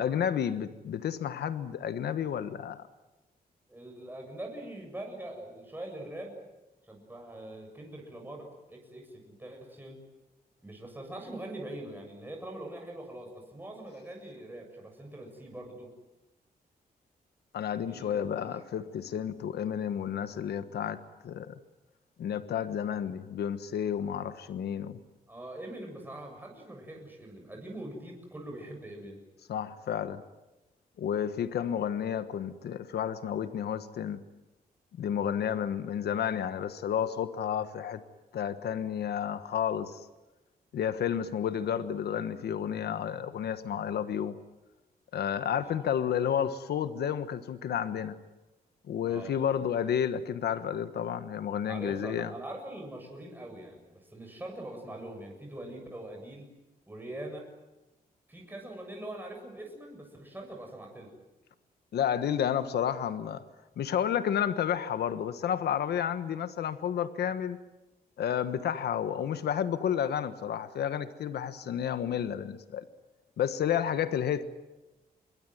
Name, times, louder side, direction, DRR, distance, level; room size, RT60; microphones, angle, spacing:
voice 1, 0.0-2.9 17.5-21.0 21.2-21.6 22.2-25.0 29.5-30.2 31.0-34.2 35.0-38.0 38.3-40.1 40.7-44.3 45.1-48.2 48.9-52.3 61.9-63.4 63.8-67.6 68.2-72.9 73.4-74.4, left 9 dB, 90° left, 11 dB, 1.3 m, -31 dB
voice 2, 3.7-6.4 6.8-10.0 10.6-15.9 17.8-18.3 25.3-29.2 41.1-41.3 45.6-45.7 49.1-49.3 51.7-56.5 56.9-57.5 58.3-61.1, right 1 dB, 10° right, 1 dB, 7.5 m, -43 dB
27.0 x 22.0 x 9.4 m, 1.0 s
cardioid pair, 95°, 16 cm